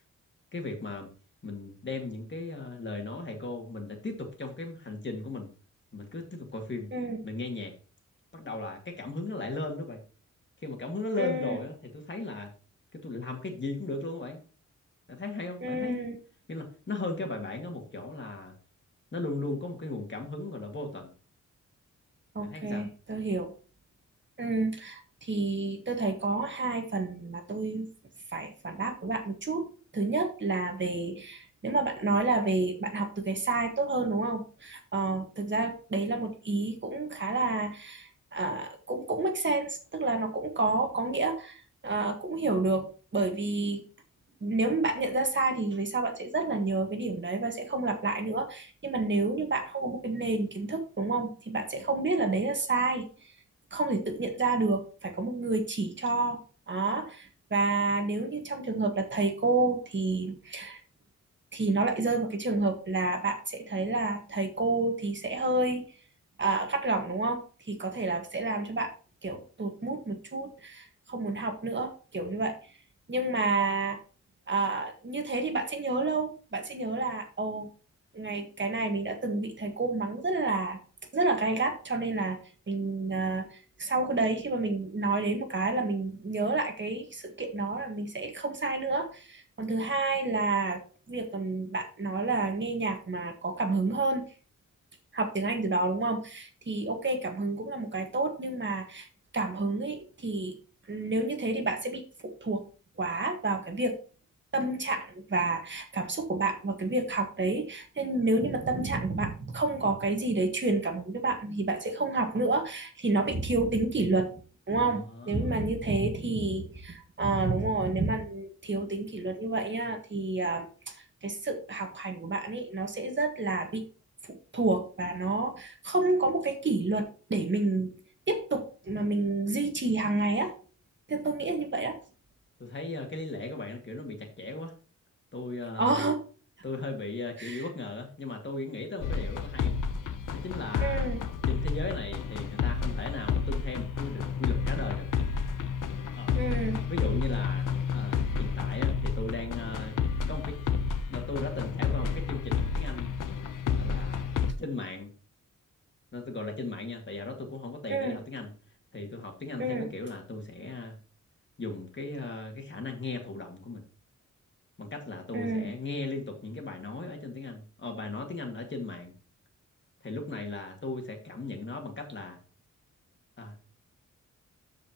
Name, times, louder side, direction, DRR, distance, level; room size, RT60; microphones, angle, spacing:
voice 1, 0.5-1.1 1.4-5.5 5.9-6.9 7.2-7.7 8.3-10.0 10.6-12.5 12.9-14.4 15.1-16.0 16.5-18.5 19.1-21.1 22.4-22.8 114.8-115.6 132.6-134.7 135.3-136.1 136.6-139.8 140.3-141.1 141.5-145.1 146.2-146.4 146.9-147.7 147.9-150.0 150.3-150.6 151.1-153.1 153.8-154.3 154.6-155.1 156.1-158.5 158.9-161.0 161.6-163.8 164.8-169.1 170.0-172.4 173.4-173.6, left 2 dB, 35° left, 3 dB, 2.2 m, -37 dB
voice 2, 11.2-11.6 15.6-16.1 22.3-23.5 24.4-27.9 28.3-29.7 29.9-43.8 44.4-53.0 53.7-56.4 56.7-60.8 61.5-65.8 66.4-68.9 69.2-72.6 73.1-74.0 74.5-77.7 78.1-80.8 81.1-82.4 82.7-90.8 91.1-94.2 95.1-99.1 99.3-100.5 100.9-102.6 103.0-103.9 104.5-114.3 114.7-123.8 124.2-127.9 128.3-130.5 131.1-132.0 135.8-136.2 137.4-137.6 140.8-141.2 146.3-146.8 157.9-158.2 159.6-159.9 165.3-165.7, right 3 dB, 40° right, 5 dB, 1.7 m, -29 dB
sound 1, 139.0-154.5, left 6 dB, 85° left, 0.8 m, -30 dB
13.0 x 5.0 x 3.0 m, 0.37 s
wide cardioid pair, 100°, 31 cm